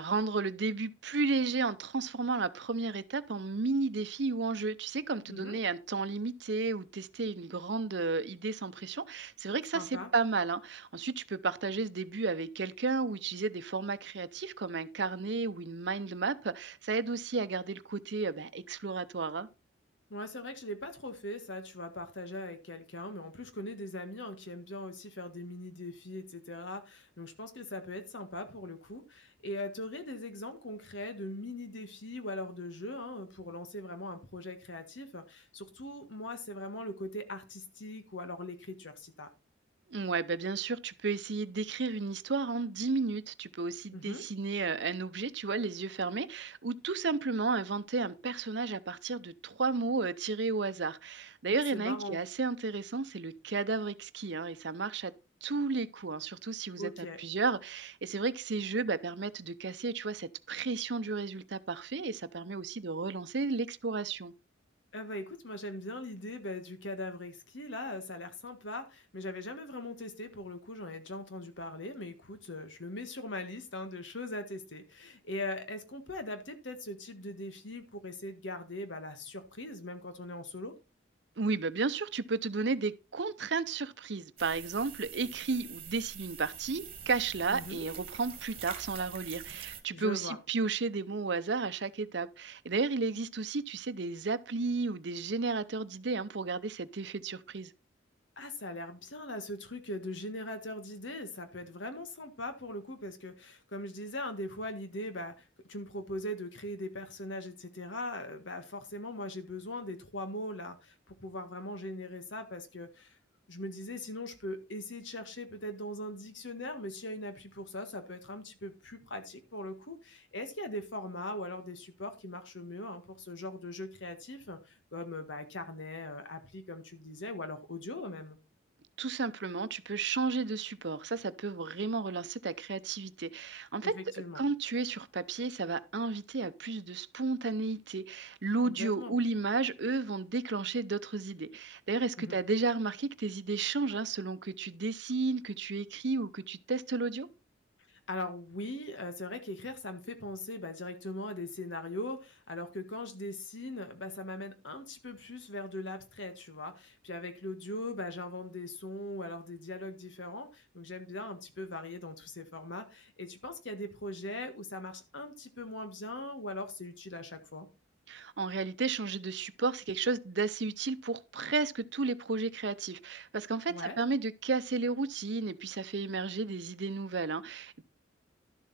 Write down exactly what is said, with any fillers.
Rendre le début plus léger en transformant la première étape en mini défi ou en jeu. Tu sais, comme te Mhm. donner un temps limité ou tester une grande euh, idée sans pression. C'est vrai que ça, c'est Sympa. pas mal, hein. Ensuite, tu peux partager ce début avec quelqu'un ou utiliser des formats créatifs comme un carnet ou une mind map. Ça aide aussi à garder le côté euh, bah, exploratoire, hein. Ouais, c'est vrai que je l'ai pas trop fait ça, tu vois? Partager avec quelqu'un, mais en plus je connais des amis, hein, qui aiment bien aussi faire des mini défis et cetera. Donc je pense que ça peut être sympa pour le coup. Et heu, tu aurais des exemples concrets de mini défis ou alors de jeux, hein, pour lancer vraiment un projet créatif? Surtout, moi, c'est vraiment le côté artistique ou alors l'écriture, si tu as. Ouais, bah, bien sûr, tu peux essayer d'écrire une histoire en dix minutes. Tu peux aussi Mmh. dessiner euh, un objet, tu vois, les yeux fermés, ou tout simplement inventer un personnage à partir de trois mots euh, tirés au hasard. D'ailleurs, il y C'est en a un qui est marrant. assez intéressant, c'est le cadavre exquis, hein, et ça marche à tous les coups, hein, surtout si vous êtes à OK. plusieurs. Et c'est vrai que ces jeux bah, permettent de casser, tu vois, cette pression du résultat parfait, et ça permet aussi de relancer l'exploration. Ah bah, écoute, moi j'aime bien l'idée, bah, du cadavre exquis là, heu, ça a l'air sympa, mais j'avais jamais vraiment testé pour le coup, j'en ai déjà entendu parler, mais écoute, heu, je le mets sur ma liste, hein, de choses à tester. Et heu, est-ce qu'on peut adapter peut-être ce type de défi pour essayer de garder, bah, la surprise, même quand on est en solo? Oui, bah bien sûr, tu peux te donner des contraintes surprises. Par exemple, écris ou dessine une partie, cache-la et Mmh. reprends plus tard sans la relire. Tu peux Je aussi vois. piocher des mots au hasard à chaque étape. Et d'ailleurs, il existe aussi, tu sais, des applis ou des générateurs d'idées hein, pour garder cet effet de surprise. Ah, ça a l'air bien là, ce truc, de générateur d'idées. Ça peut être vraiment sympa pour le coup parce que, comme je disais, hein, des fois l'idée, bah, que tu me proposais de créer des personnages et cetera, heu, bah, forcément moi j'ai besoin des trois mots là, pour pouvoir vraiment générer ça parce que je me disais sinon je peux essayer de chercher peut-être dans un dictionnaire, mais s'il y a une appli pour ça, ça peut être un petit peu plus pratique pour le coup. Et est-ce qu'il y a des formats ou alors des supports qui marchent mieux, hein, pour ce genre de jeu créatif? Comme, heu, bah, carnet, heu, appli comme tu le disais ou alors audio même? Tout simplement, tu peux changer de support. Ça, ça peut vraiment relancer ta créativité. En fait, Effectivement, quand tu es sur papier, ça va inviter à plus de spontanéité. L'audio ou complètement. l'image, eux, vont déclencher d'autres idées. D'ailleurs, est-ce que tu as Mmh. déjà remarqué que tes idées changent hein, selon que tu dessines, que tu écris ou que tu testes l'audio? Alors oui, heu, c'est vrai qu'écrire, ça me fait penser, bah, directement à des scénarios, alors que quand je dessine, bah, ça m'amène un petit peu plus vers de l'abstrait, tu vois? Puis avec l'audio, bah, j'invente des sons ou alors des dialogues différents, donc j'aime bien un petit peu varier dans tous ces formats. Et tu penses qu'il y a des projets où ça marche un petit peu moins bien ou alors c'est utile à chaque fois? En réalité, changer de support, c'est quelque chose d'assez utile pour presque tous les projets créatifs. Parce qu'en fait, ça Ouais. permet de casser les routines et puis ça fait émerger des idées nouvelles, hein.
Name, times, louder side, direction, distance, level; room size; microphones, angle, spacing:
voice 1, 0.0-19.5 39.9-55.1 55.4-56.9 57.2-64.3 81.4-97.7 129.0-133.9 134.3-147.3 168.1-177.8, right 4 dB, 65° right, 0.7 m, -33 dB
voice 2, 5.3-5.6 9.7-10.1 20.1-39.3 43.9-44.2 51.7-52.2 56.8-57.2 64.9-80.7 87.5-87.9 89.9-90.4 98.4-113.2 113.5-128.4 133.8-134.4 138.6-139.2 142.2-142.4 147.9-167.7 173.7-174.0, left 1 dB, 80° left, 1.7 m, -40 dB
sound 1, 84.4-89.8, right 7 dB, 30° right, 1.7 m, -45 dB
12.0 x 7.4 x 4.2 m
head